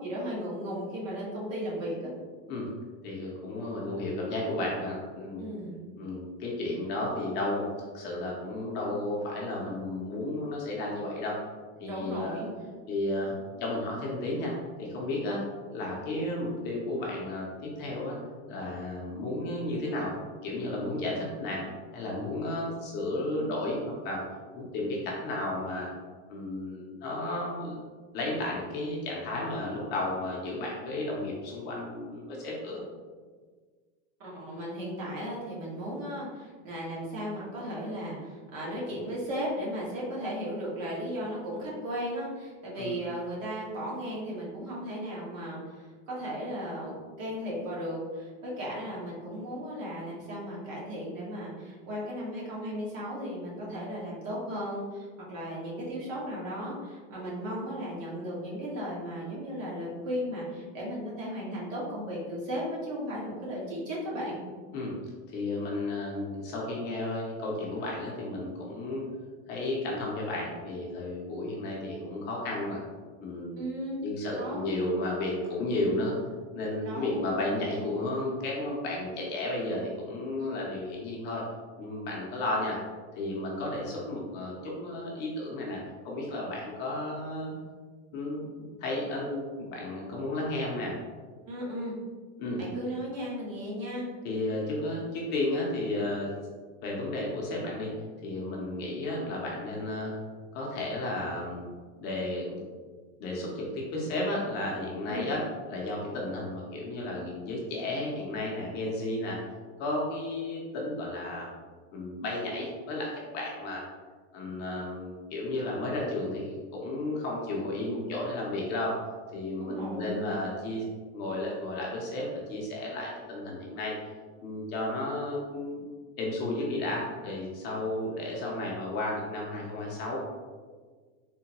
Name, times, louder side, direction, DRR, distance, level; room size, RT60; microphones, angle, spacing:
voice 1, 0.0-2.1 5.4-5.8 11.9-12.6 34.2-64.4 73.6-74.0 74.3-74.7 76.8-77.3 91.5-91.9 92.6-94.1 105.1-105.3 119.6-120.2, equal, 80° right, -5 dB, 1.4 m, -36 dB
voice 2, 3.0-5.4 6.0-7.7 7.9-11.4 11.8-12.4 12.9-14.5 14.8-15.4 15.7-17.5 17.8-18.1 18.5-20.1 20.4-21.6 21.9-24.2 24.5-25.9 26.3-27.8 28.1-32.8 42.8-42.9 64.7-64.9 65.3-69.0 69.5-72.8 73.2-73.7 74.0-76.1 76.5-81.4 81.8-82.8 83.2-85.8 86.0-87.5 88.1-90.9 92.4-92.6 94.2-96.3 96.8-97.9 98.2-100.1 100.5-101.7 102.0-102.6 103.2-105.4 105.7-109.4 109.8-111.5 111.9-113.8 114.3-119.0 119.3-123.9 124.4-125.8 126.2-130.2, left 2 dB, 30° left, -3 dB, 0.5 m, -33 dB
3.7 x 2.1 x 2.8 m, 1.5 s
supercardioid pair, 155°, 38 cm